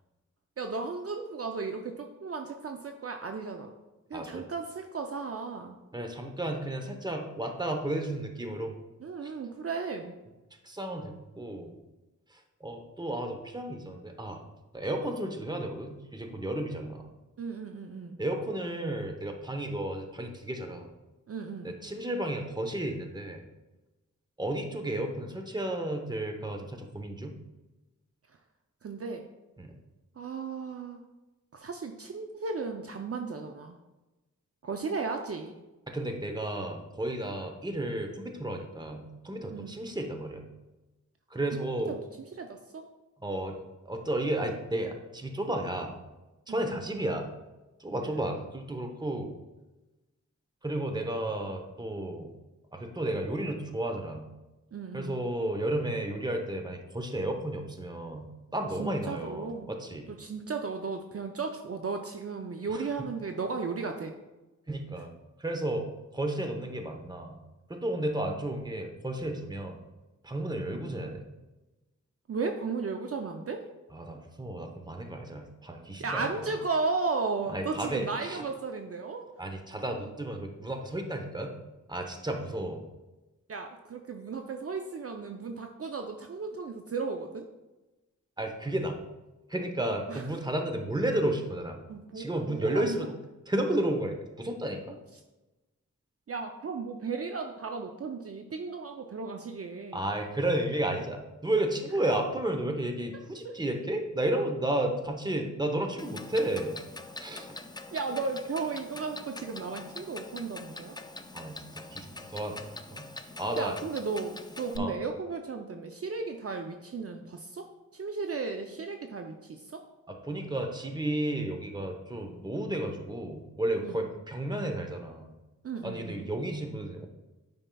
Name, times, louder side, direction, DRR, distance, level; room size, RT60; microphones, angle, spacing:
voice 1, 0.6-3.7 4.1-5.8 9.0-10.1 17.4-18.2 21.3-21.7 28.3-28.4 28.8-29.3 30.2-31.0 31.5-33.8 34.6-35.5 39.5-39.8 41.5-42.0 42.3-42.9 46.5-47.0 54.7-55.2 58.8-59.7 60.1-64.1 72.3-73.6 76.0-79.2 83.5-87.5 90.1-90.3 91.9-93.1 96.3-100.0 103.4-103.5 107.9-111.0 113.6-119.8 123.8-124.0 125.6-126.3, right 4 dB, 50° right, 4 dB, 0.5 m, -35 dB
voice 2, 4.1-4.4 5.9-8.7 9.2-9.3 10.6-11.7 12.3-14.4 14.7-17.0 18.2-20.9 21.6-23.4 24.4-27.3 29.6-29.7 35.9-40.5 41.3-41.9 43.2-43.6 43.8-45.9 46.5-47.3 47.8-49.3 50.6-52.3 52.7-54.3 54.9-60.1 62.7-62.8 64.7-65.1 65.4-65.9 66.1-67.4 67.7-69.8 70.2-71.2 73.9-76.3 77.5-78.4 79.4-81.5 81.9-82.8 88.4-89.0 89.5-91.8 92.1-93.1 93.5-95.0 99.9-106.8 107.2-107.6 111.3-113.1 113.4-113.7 114.8-114.9 120.1-125.3 125.8-127.1, right 1 dB, 15° right, 4 dB, 0.9 m, -32 dB
Clock, 106.0-114.8, left 2 dB, 15° left, 0.4 m, -44 dB
9.0 x 5.3 x 2.3 m, 1.1 s
wide cardioid pair, 70°, 31 cm